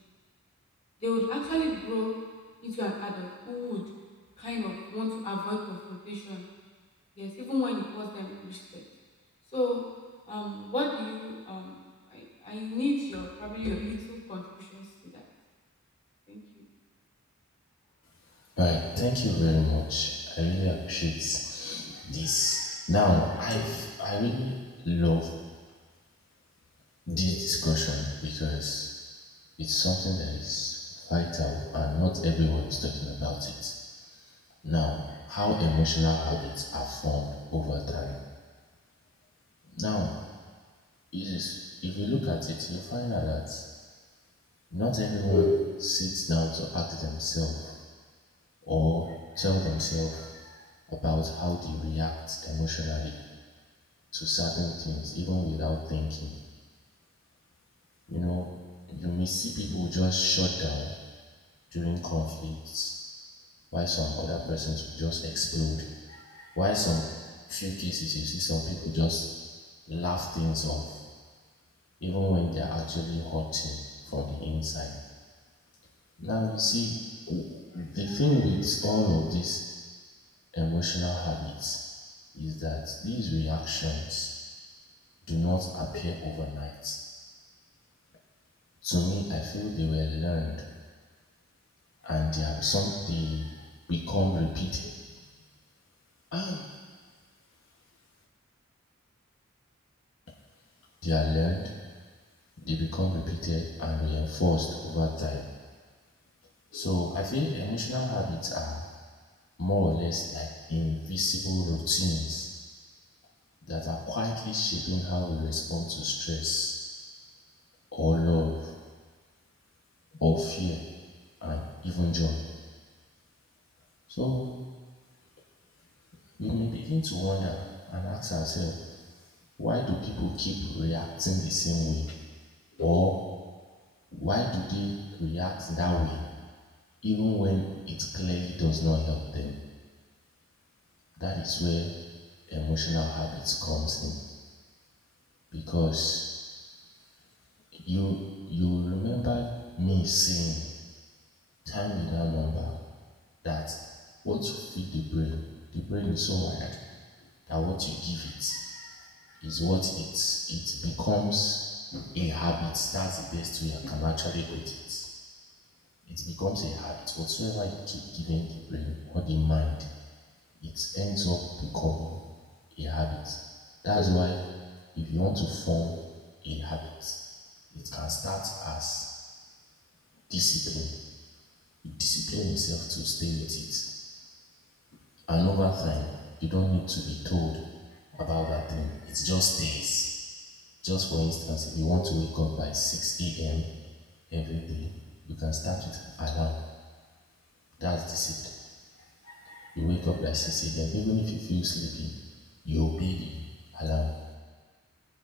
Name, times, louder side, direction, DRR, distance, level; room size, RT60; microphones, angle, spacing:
voice 1, 1.0-2.1 2.6-3.8 4.4-6.4 7.2-8.8 9.5-9.8 10.3-11.8 12.1-14.9 15.1-15.2 16.3-16.4, left 1 dB, 30° left, -5 dB, 2.3 m, -33 dB
voice 2, 18.6-24.5 24.8-25.3 27.1-28.9 29.6-33.7 34.6-38.1 39.8-40.1 41.1-43.6 44.7-47.8 48.7-53.2 54.1-56.3 58.1-58.5 58.9-60.9 61.7-62.9 63.7-67.0 67.5-69.3 69.9-71.0 72.0-73.8 74.1-74.9 76.2-77.0 77.3-79.6 80.5-81.8 82.3-84.3 85.3-87.0 88.8-90.6 92.0-93.5 93.9-94.9 96.3-96.6 101.0-101.7 102.6-105.4 106.7-108.9 109.6-112.5 113.6-116.7 117.9-118.7 120.2-120.8 121.4-122.4 124.2-124.5 126.4-128.8 129.6-132.1 132.8-133.2 134.1-134.9 135.2-136.2 137.0-139.5 141.2-141.9 142.5-144.2 145.5-146.2 147.9-148.2 148.5-149.5 149.8-150.6 151.7-152.8 153.4-153.8 154.2-155.4 155.7-156.7 157.5-159.0 159.3-161.6 161.9-165.1 166.1-169.8 170.6-172.2 172.8-173.4 173.8-174.4 174.9-176.1 176.4-177.1 177.7-179.0 180.3-180.9 181.8-183.8 185.3-186.1 186.4-187.5 188.1-190.1 190.8-193.7 194.3-194.9 195.4-196.5 197.8-198.5 199.2-202.1 202.6-203.4 203.7-204.1, left 2 dB, 80° left, -2 dB, 1.2 m, -29 dB
17.5 x 6.9 x 2.5 m, 1.5 s
head